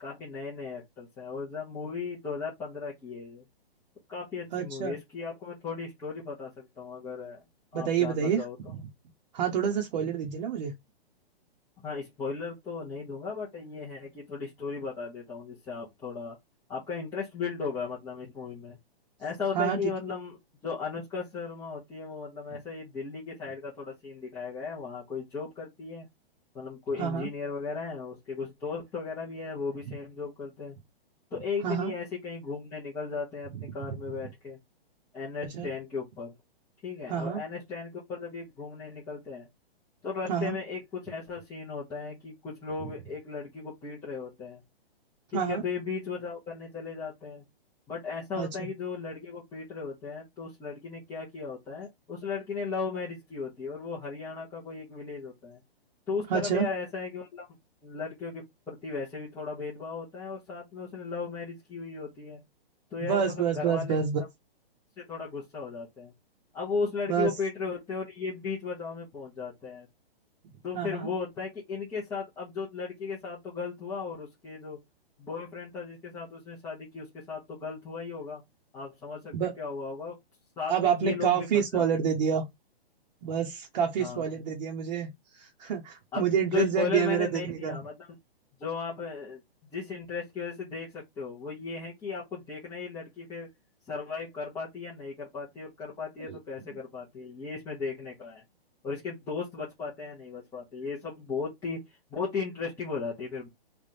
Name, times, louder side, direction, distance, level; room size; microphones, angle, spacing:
voice 1, 0.0-3.4 4.1-7.4 7.7-8.6 11.8-16.4 16.7-18.8 19.2-20.4 20.6-26.1 26.5-30.8 31.3-34.6 35.1-36.3 36.8-39.5 40.0-44.6 45.3-47.4 47.9-55.6 56.1-57.5 57.8-62.4 62.9-64.0 65.0-66.1 66.5-69.9 70.6-74.8 75.2-78.4 78.7-80.2 80.6-81.8 84.0-84.2 86.1-88.0 88.6-89.4 89.7-93.5 93.9-98.4 98.8-101.8 102.1-103.5, left 5 dB, 10° left, 0.8 m, -36 dB
voice 2, 4.5-5.0 7.7-8.8 9.3-10.7 19.5-19.8 27.0-27.3 31.6-31.9 33.5-34.0 35.5-35.7 37.1-37.4 40.3-40.6 45.3-45.6 48.3-48.7 56.3-56.7 63.0-64.2 67.1-67.3 70.7-71.1 79.3-79.5 80.7-82.4 83.2-87.8 96.3-96.4, right 8 dB, 45° right, 0.9 m, -28 dB
3.4 x 2.4 x 4.1 m
hypercardioid pair, 150°, 31 cm